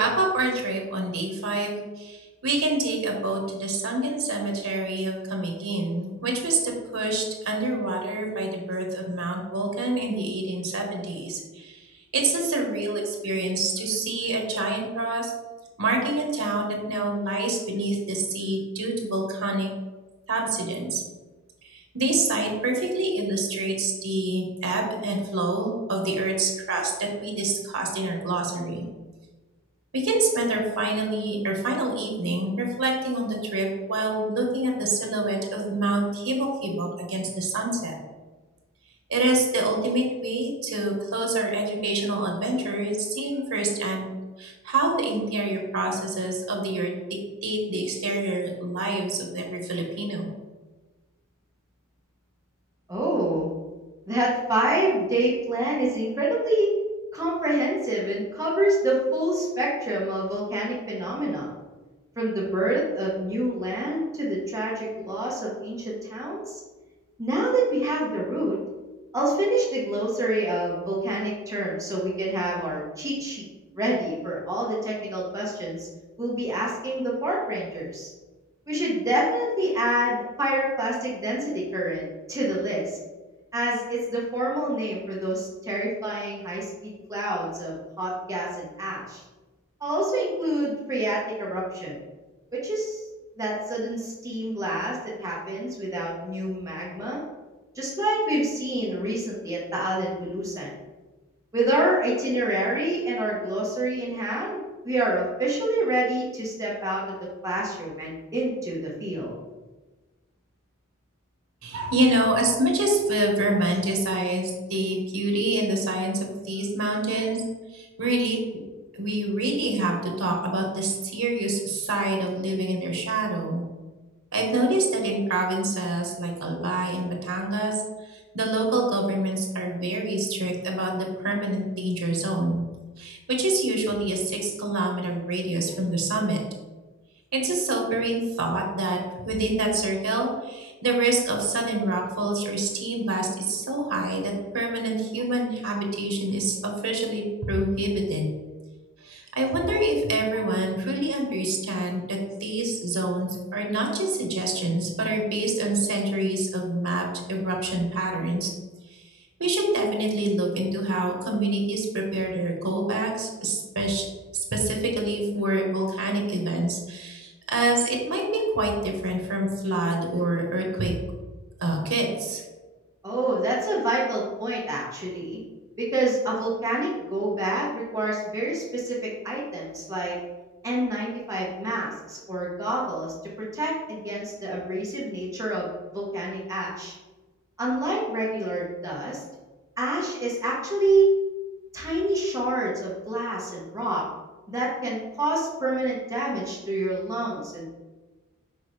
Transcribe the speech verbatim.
Wrap up our trip on day five, we can take a boat to the sunken cemetery of Camiguin, which was the pushed underwater by the birth of Mount Vulcan in the eighteen seventies. It's a surreal experience to see a giant cross marking a town that now lies beneath the sea due to volcanic subsidence. This site perfectly illustrates the ebb and flow of the Earth's crust that we discussed in our glossary. We can spend our finally our final evening reflecting on the trip while looking at the silhouette of Mount Hibok Hibok against the sunset. It is the ultimate way to close our educational adventure, seeing firsthand how the interior processes of the earth dictate the exterior lives of every Filipino. Oh, that five day plan is incredibly comprehensive and covers the full spectrum of volcanic phenomena, from the birth of new land to the tragic loss of ancient towns. Now that we have the route, I'll finish the glossary of volcanic terms so we can have our cheat sheet ready for all the technical questions we'll be asking the park rangers. We should definitely add pyroclastic density current to the list, as it's the formal name for those terrifying high speed clouds of hot gas and ash. I'll also include phreatic eruption, which is that sudden steam blast that happens without new magma, just like we've seen recently at Taal and Bulusan. With our itinerary and our glossary in hand, we are officially ready to step out of the classroom and into the field. You know, as much as we've romanticized the beauty and the science of these mountains, really, we really have to talk about the serious side of living in their shadow. I've noticed that in provinces like Albay and Batangas, the local governments are very strict about the permanent danger zone, which is usually a six kilometer radius from the summit. It's a sobering thought that within that circle, the risk of sudden rockfalls or steam blast is so high that permanent human habitation is officially prohibited. I wonder if everyone truly understands that these zones are not just suggestions but are based on centuries of mapped eruption patterns. We should definitely look into how communities prepare their go bags, spec- specifically for volcanic events, as it might be quite different from flood or earthquake uh, kits. Oh, that's a vital point actually. Because a volcanic go bag requires very specific items like N ninety-five masks or goggles to protect against the abrasive nature of volcanic ash. Unlike regular dust, ash is actually tiny shards of glass and rock that can cause permanent damage to your lungs and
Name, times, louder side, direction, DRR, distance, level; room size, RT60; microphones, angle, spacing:
voice 1, 0.0-11.8 12.1-15.3 15.8-19.7 20.3-21.0 21.6-28.9 29.9-37.9 39.1-44.1 44.4-50.3 111.6-116.2 116.4-117.4 117.7-118.4 118.9-123.6 124.3-127.8 128.1-132.6 133.0-136.4 137.3-139.0 139.2-148.3 149.0-158.5 158.9-159.0 159.4-164.1 164.3-170.9 171.6-172.4, right 2 dB, 85° right, 1 dB, 1.4 m, -26 dB
voice 2, 52.9-53.5 54.1-56.7 57.1-61.5 62.2-66.6 67.2-68.6 69.1-73.4 73.8-75.9 76.2-78.1 78.7-83.0 83.5-89.2 89.8-92.0 92.5-93.0 93.4-97.2 97.7-100.7 101.5-107.0 107.4-109.4 173.0-175.4 175.8-180.2 180.6-183.1 183.5-185.7 185.9-187.0 187.6-189.2 189.8-191.1 191.7-194.0 194.5-197.7, right 1 dB, 15° right, -4 dB, 1.3 m, -27 dB
6.4 x 4.9 x 3.3 m, 1.2 s
head